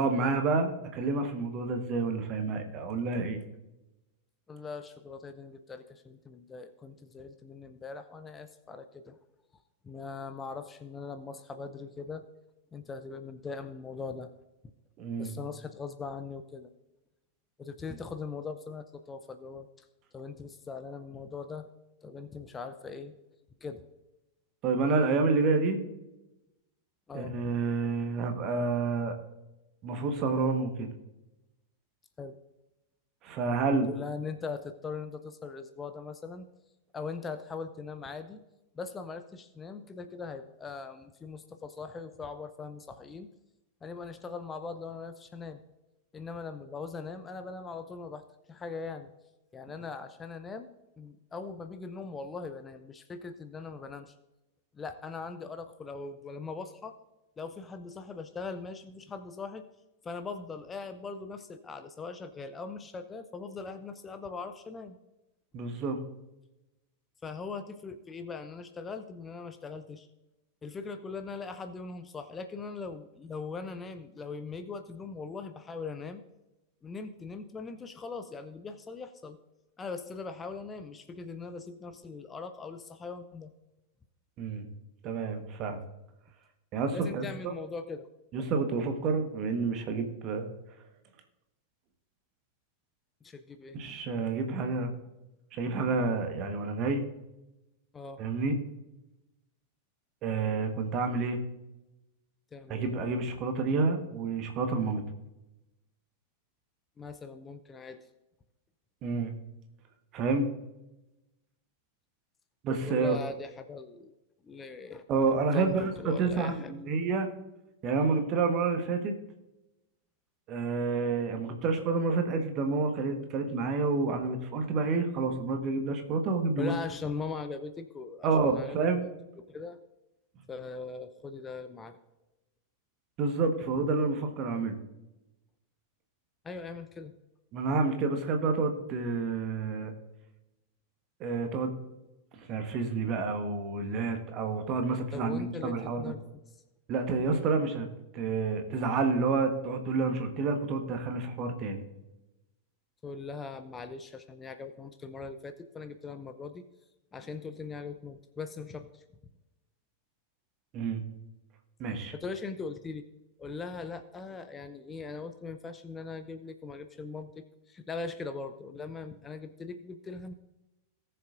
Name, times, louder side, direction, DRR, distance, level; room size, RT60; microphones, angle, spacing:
voice 1, 0.0-3.4 15.0-15.3 24.6-25.8 27.1-29.1 29.8-30.9 33.2-33.9 65.5-66.0 84.4-84.6 85.0-85.8 86.7-87.5 88.3-90.5 93.7-94.9 95.5-97.0 98.2-98.6 100.2-101.4 102.7-105.0 109.0-109.3 110.1-110.5 112.6-113.2 115.1-117.3 117.8-119.1 120.5-126.7 128.2-129.0 133.2-134.8 137.5-139.9 141.2-141.7 142.4-146.1 146.9-147.9 148.1-151.8 160.7-161.0 161.8-162.1, right 4 dB, 35° right, 5 dB, 1.4 m, -29 dB
voice 2, 4.5-9.2 9.8-12.3 12.7-14.3 15.2-16.7 17.6-19.9 20.1-21.7 22.0-23.2 23.6-23.8 27.1-27.3 32.2-32.4 33.9-36.5 36.9-38.4 38.7-43.3 43.8-45.6 46.1-49.1 49.5-50.7 51.0-54.1 54.7-57.0 57.4-59.7 60.0-65.0 67.2-70.1 70.6-76.2 76.8-79.4 79.8-83.5 86.9-88.1 93.2-93.8 97.9-98.2 102.5-102.9 107.0-108.1 112.9-114.1 114.4-115.0 115.5-116.7 126.6-129.8 130.5-132.0 136.4-137.2 145.1-146.2 153.0-156.7 157.1-159.0 162.1-163.0 163.4-170.3, left 4 dB, 20° left, 9 dB, 0.6 m, -40 dB
18.5 x 6.7 x 2.6 m, 0.98 s
figure-of-eight pair, 90°, 0 cm